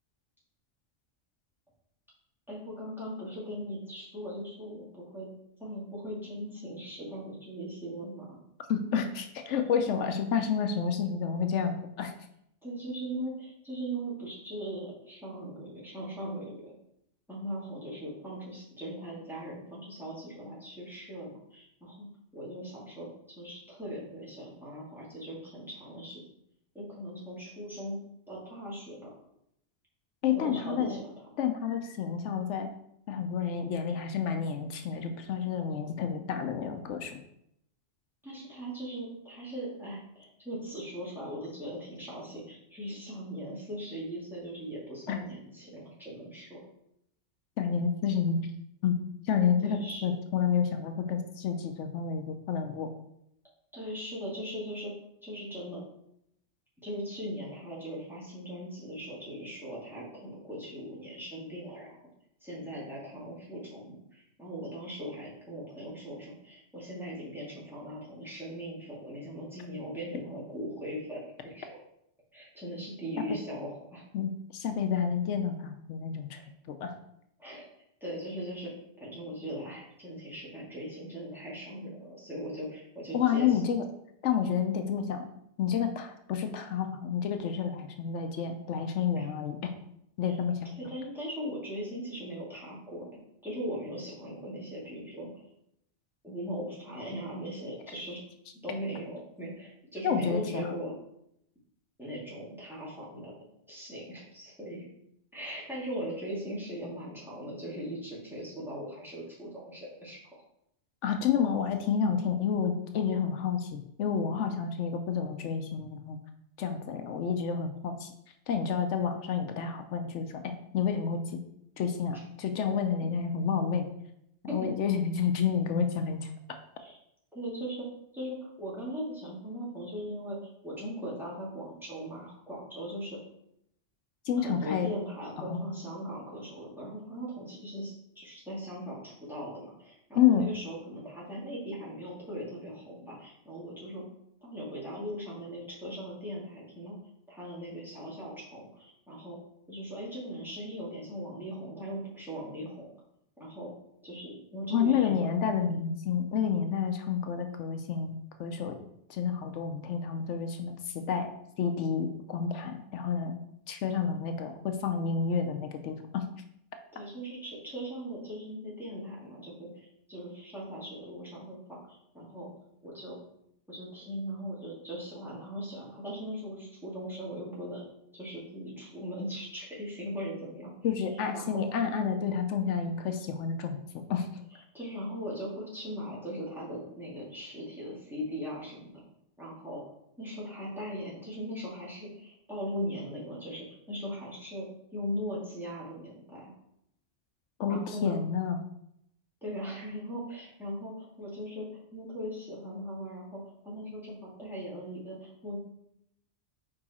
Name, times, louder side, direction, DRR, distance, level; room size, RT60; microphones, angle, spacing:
voice 1, 2.5-5.3 5.6-8.4 12.6-16.7 17.3-22.1 22.3-26.2 26.7-28.0 28.3-29.1 30.3-31.1 38.2-46.6 49.6-50.1 53.7-54.9 55.2-55.8 56.8-62.0 62.4-71.8 72.3-74.0 76.3-76.5 77.4-77.7 78.0-83.6 89.2-89.3 90.2-90.4 90.8-93.1 93.4-95.5 96.2-98.2 98.6-100.9 102.0-103.3 103.7-104.9 105.3-110.4 122.1-122.2 124.5-124.7 126.8-127.0 127.3-133.2 134.4-144.0 144.4-147.0 147.3-149.4 149.7-152.9 153.4-153.7 154.0-155.3 166.9-172.5 172.8-173.2 173.7-177.9 178.2-180.7 181.3-181.6 184.7-189.0 189.4-189.8 190.2-194.7 194.9-196.5 197.7-198.2 199.4-203.4 203.6-205.6, equal, ahead, -7 dB, 2.2 m, -39 dB
voice 2, 8.7-12.1 30.2-31.0 31.4-32.7 33.1-37.2 45.1-45.2 47.6-48.4 48.8-48.9 49.2-52.9 73.3-73.4 74.1-76.4 76.7-76.9 83.1-83.8 84.2-85.3 85.6-89.7 90.2-90.7 100.0-100.7 111.0-116.2 116.6-118.1 118.5-121.2 121.8-123.9 124.5-126.3 134.2-134.9 135.4-135.6 140.1-140.5 154.7-158.1 158.4-158.8 159.1-161.3 161.6-163.3 163.7-166.2 180.8-184.3 197.6-198.6, left 7 dB, 85° left, 7 dB, 0.9 m, -29 dB
5.1 x 4.7 x 4.2 m, 0.76 s
omnidirectional pair, 1.2 m